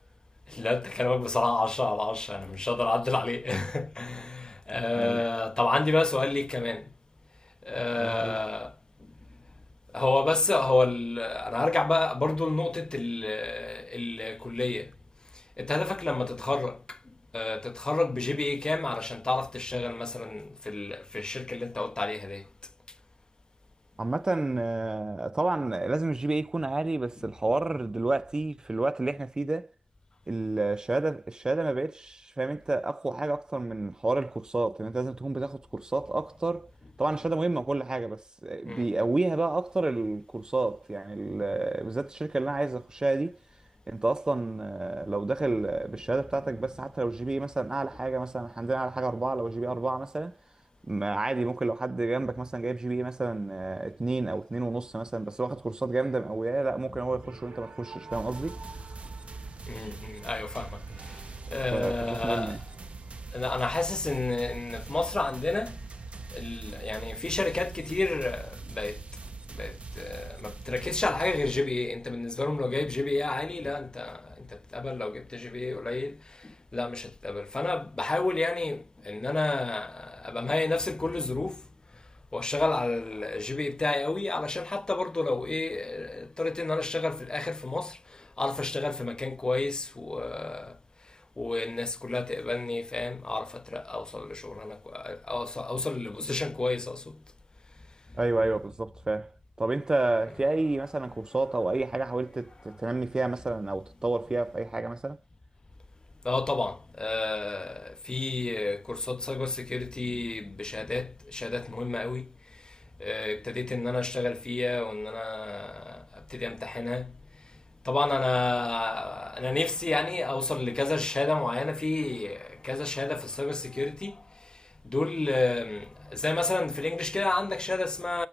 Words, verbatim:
لا انت كلامك بصراحة عشرة على عشرة، انا مش هقدر اعدل عليه. آه، طب عندي بقى سؤال ليك كمان. آه، هو بس هو ال... انا هرجع بقى برضو لنقطة ال... الكلية. انت هدفك لما تتخرج آه، تتخرج بجي بي اي كام علشان تعرف تشتغل مثلا في ال... في الشركة اللي انت قلت عليها دي؟ عامة آه، طبعا لازم الجي بي اي يكون عالي، بس الحوار دلوقتي في الوقت اللي احنا فيه ده الشهادة الشهادة ما بقتش فاهم انت اقوى حاجة اكتر من حوار الكورسات. يعني انت لازم تكون بتاخد كورسات اكتر. طبعا الشهادة مهمة وكل حاجة، بس مم. بيقويها بقى اكتر الكورسات. يعني ال- بالذات الشركة اللي انا عايز اخشها دي، انت اصلا آه، لو داخل بالشهادة بتاعتك بس، حتى لو الجي بي اي مثلا اعلى حاجة، مثلا إحنا عندنا اعلى حاجة اربعة، لو الجي بي اي اربعة مثلا ما عادي. ممكن لو حد جنبك مثلا جايب جي بي اي مثلا آه، اتنين او اتنين ونص مثلا، بس واخد كورسات جامدة مقوياه، لا ممكن هو يخش وانت ما تخشش. فاهم قصدي؟ مم. ايوه فاهمك. فبتفرق مهم آه، يعني. انا انا حاسس ان ان في مصر عندنا ال... يعني في شركات كتير بقت بقت آه، ما بتركزش على حاجه غير جي بي اي. انت بالنسبه لهم لو جايب جي بي اي عالي، لا انت انت بتتقبل. لو جبت جي بي اي قليل، لا مش هتتقبل. فانا بحاول يعني ان انا ابقى مهيئ نفسي لكل الظروف، واشتغل على الجي بي اي بتاعي قوي، علشان حتى برضو لو ايه اضطريت ان انا اشتغل في الاخر في مصر، اعرف اشتغل في مكان كويس و... والناس كلها تقبلني. فاهم؟ اعرف اترقى، اوصل لشغلانه كو... اوصل اوصل لبوزيشن كويس اقصد. ايوه ايوه بالظبط فاهم. طب انت في اي مثلا كورسات او اي حاجة حاولت تت- تنمي فيها مثلا او تتطور فيها في اي حاجة مثلا؟ اه طبعا. آه في كورسات سايبر سيكيورتي بشهادات شهادات مهمه قوي. آه، ابتديت ان انا اشتغل فيها، وان انا ابتدي امتحنها. طبعا انا انا نفسي يعني اوصل لكذا شهاده معينه، في كذا شهاده في السايبر سيكيورتي دول. آم، زي مثلا في الانجليش كده عندك شهاده اسمها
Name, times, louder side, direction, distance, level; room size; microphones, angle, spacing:
voice 1, 0.5-6.9 7.6-8.7 9.9-14.9 15.6-17.0 17.3-22.4 38.7-38.9 59.7-61.2 61.5-62.6 63.3-65.8 66.3-69.0 69.5-81.6 82.3-90.8 91.4-97.2 106.2-112.4 112.6-112.7 113.0-117.2 117.8-124.5 124.8-128.3, left 2 dB, 30° left, 0.8 m, -30 dB
voice 2, 8.0-8.4 24.0-29.7 30.3-36.7 37.0-43.4 43.9-50.4 50.9-58.6 61.7-62.6 98.1-99.3 99.6-105.2, right 2 dB, 25° right, 0.5 m, -30 dB
sound 1, 57.2-64.2, right 5 dB, 75° right, 1.5 m, -51 dB
sound 2, 58.1-71.6, right 3 dB, 45° right, 0.9 m, -42 dB
9.2 x 6.5 x 6.0 m
wide cardioid pair, 100°, 3 cm